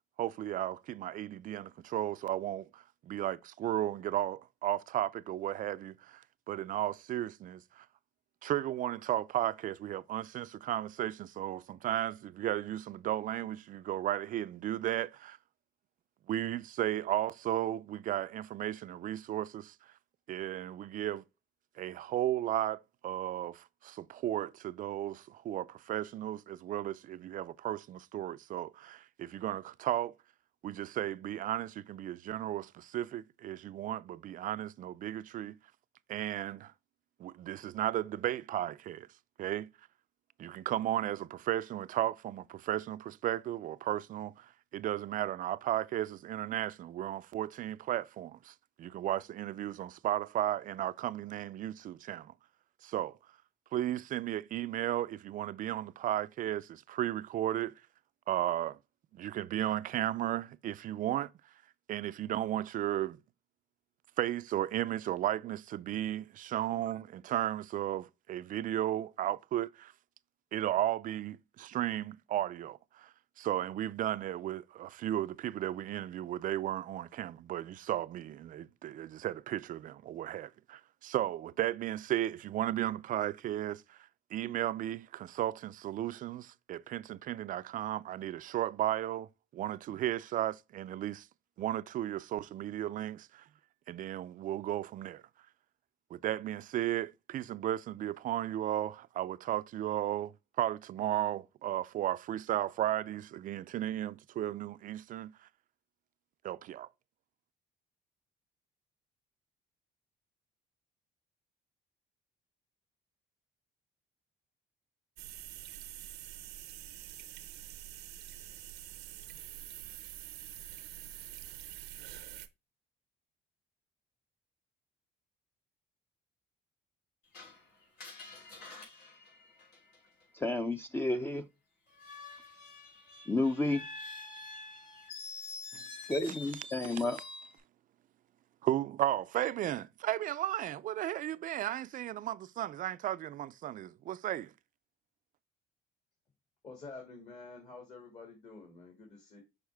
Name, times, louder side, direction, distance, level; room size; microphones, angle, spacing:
voice 1, 0.2-7.9 8.4-15.4 16.3-19.7 20.3-21.2 21.8-30.1 30.6-35.6 36.1-36.7 37.2-39.1 39.4-39.7 40.4-52.3 52.8-53.2 53.7-57.7 58.3-58.8 59.1-61.3 61.9-63.2 64.2-69.9 70.5-84.0 84.3-91.3 91.6-93.4 93.9-95.2 96.1-100.3 100.6-105.3 106.4-106.9 135.7-135.8 136.2-137.2 138.6-144.5, right 12 dB, 50° right, 0.4 m, -34 dB
sound 1, 115.2-122.5, right 14 dB, 90° right, 0.7 m, -46 dB
Screech, 127.3-130.2 131.9-137.6, left 3 dB, 75° left, 3.7 m, -47 dB
voice 2, 130.3-131.4 133.3-133.8 136.1-137.2, left 2 dB, 15° left, 0.6 m, -31 dB
voice 3, 146.6-149.4, left 3 dB, 45° left, 2.5 m, -49 dB
6.5 x 4.8 x 3.4 m
cardioid pair, 110°, 17 cm